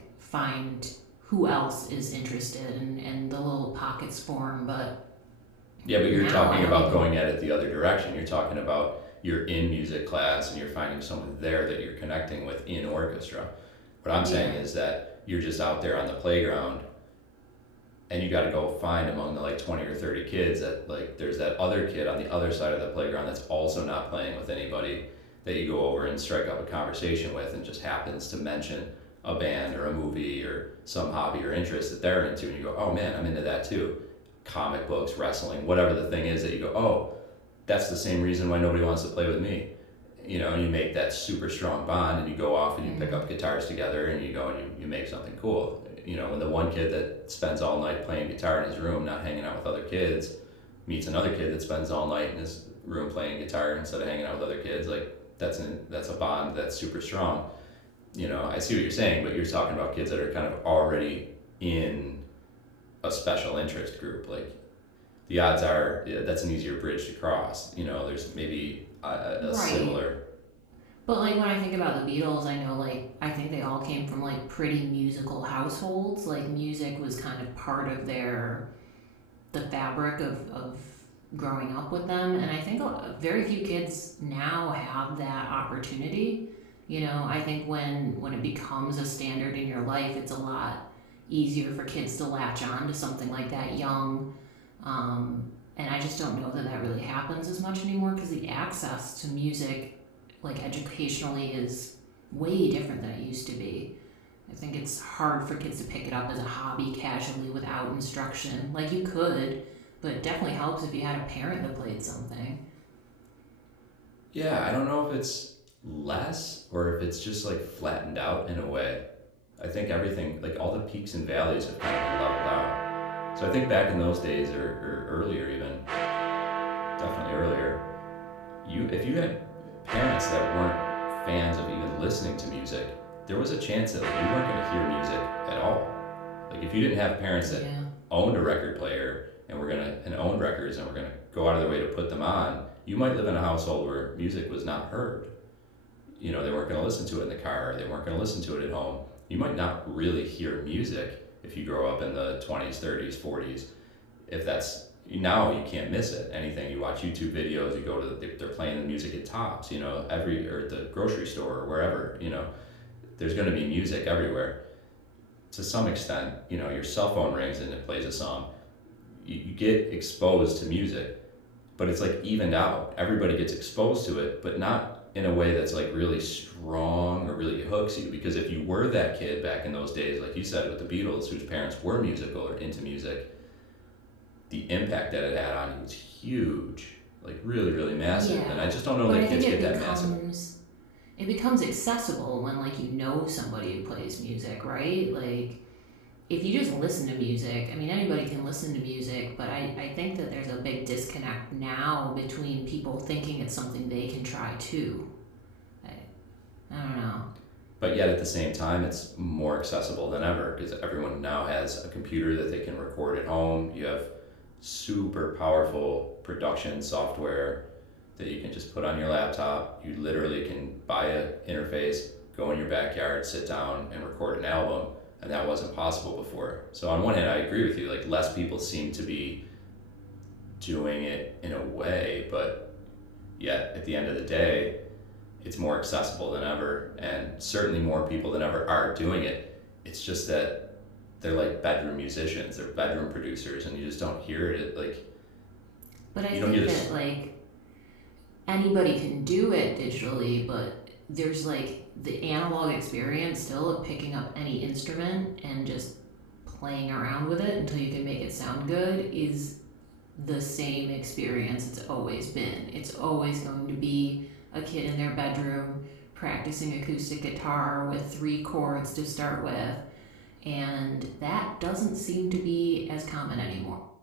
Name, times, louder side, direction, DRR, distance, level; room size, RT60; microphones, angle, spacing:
voice 1, 0.3-0.8 1.2-4.9 6.1-7.0 14.2-14.5 42.8-43.2 69.4-70.0 71.1-78.6 79.5-80.7 81.3-86.3 86.9-90.8 91.3-94.2 94.8-95.4 95.8-99.8 100.4-101.9 102.3-103.8 104.6-109.5 110.0-112.6 137.4-137.8 188.1-188.7 189.1-190.5 191.2-195.4 196.3-205.0 205.8-205.9 206.7-207.2 246.2-247.2 248.5-250.7 251.1-251.6 252.0-255.8 256.6-259.5 260.2-264.1 264.5-265.8 266.2-269.7 270.4-273.7, right 5 dB, 50° right, -3 dB, 1.9 m, -30 dB
voice 2, 5.9-15.0 15.3-16.8 18.1-28.9 29.2-33.9 34.4-37.2 37.7-39.6 40.2-50.3 50.9-52.6 52.8-55.0 55.4-57.8 58.1-61.2 61.6-62.2 63.0-64.4 65.3-68.8 69.0-70.1 114.3-115.5 115.8-119.0 119.6-122.7 123.3-125.8 127.0-127.8 128.6-129.3 129.6-130.9 131.2-132.9 133.3-135.9 136.5-137.6 138.1-139.2 139.5-142.6 142.9-145.2 146.1-149.0 149.3-151.1 151.4-153.6 154.3-154.8 155.1-162.8 163.2-164.5 165.5-168.4 169.1-171.1 171.8-174.8 175.1-183.2 184.5-187.0 187.2-190.1 207.8-214.1 214.6-217.6 218.2-222.0 222.3-224.9 225.2-229.4 230.6-232.5 233.4-234.7 235.4-239.4 239.8-240.5 241.2-244.9 246.3-246.9, left 1 dB, 25° left, -4 dB, 3.2 m, -29 dB
sound 1, 121.5-136.8, right 9 dB, 30° right, 0.5 m, -34 dB
12.0 x 7.7 x 3.0 m, 0.76 s
hypercardioid pair, 95°, 0 cm